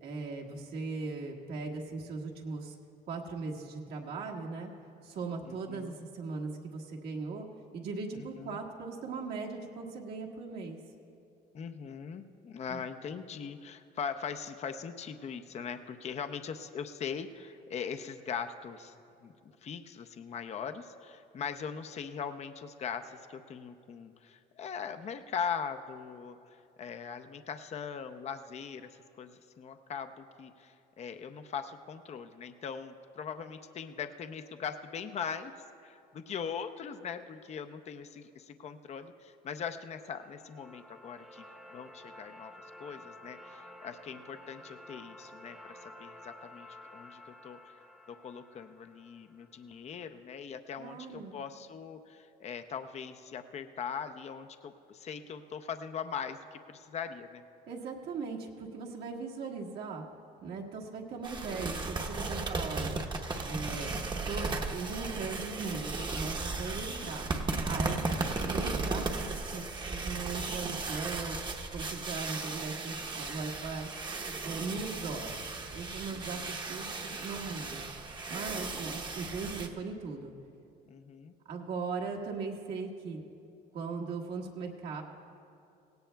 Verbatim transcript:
Eh, você pega, assim, os seus últimos quatro meses de trabalho, né, soma todas Uhum. essas semanas que você ganhou e divide por Uhum. quatro para você ter uma média de quanto você ganha por mês. Uhum. Ah, entendi. Fa faz se faz sentido isso, né, porque realmente eu s eu sei, eh, esses gastos fixos, assim, maiores, mas eu não sei realmente os gastos que eu tenho com, eh, mercado, eh, alimentação, lazer, essas coisas assim, eu acabo que, eh, eu não faço o controle, né, então provavelmente tem deve ter mês que eu gasto bem mais do que outros, né, porque eu não tenho esse esse controle, mas eu acho que nessa nesse momento agora que vão chegar novas coisas, né, acho que é importante eu ter isso, né, para saber exatamente onde que eu tô tô colocando ali meu dinheiro, né, e até onde que eu Claro. posso, eh, talvez se apertar ali, aonde que eu sei que eu tô fazendo a mais do que precisaria, né. Exatamente, porque você vai visualizar, né, então você vai ter uma ideia, porque se você fala: "Olha, eh, tô juntando dinheiro, né, vou entrar". Aí, aqueles gastos que não entram não, como ficar na internet, no Wi-Fi, é mil dólares. Esses meus gastos fixos não mudam, mas, né, e tem telefone e tudo. Uhum. Agora eu também sei que quando eu vou no supermercado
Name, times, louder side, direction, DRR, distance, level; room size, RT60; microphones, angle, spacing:
voice 1, 0.0-2.8 3.1-4.7 5.0-7.5 7.7-10.8 12.7-12.8 50.8-51.4 57.7-60.1 60.4-63.0 63.4-67.3 67.7-68.0 68.5-71.4 71.7-73.9 74.4-75.3 75.7-77.9 78.3-80.3 81.5-83.2 83.7-85.0, right 4 dB, 75° right, -1 dB, 1.6 m, -39 dB
voice 2, 5.4-6.0 8.1-8.6 11.5-18.9 19.2-35.5 35.8-42.5 42.8-47.8 48.1-57.4 66.9-67.1 76.1-76.6 78.6-78.8 80.9-81.3, left 7 dB, 40° left, 8 dB, 0.6 m, -41 dB
sound 1, 40.0-50.1, left 1 dB, ahead, 0.9 m, -52 dB
texture styrofoam, 61.2-79.7, right 3 dB, 25° right, 0.9 m, -36 dB
17.5 x 17.5 x 2.3 m, 2.6 s
cardioid pair, 110°, 17 cm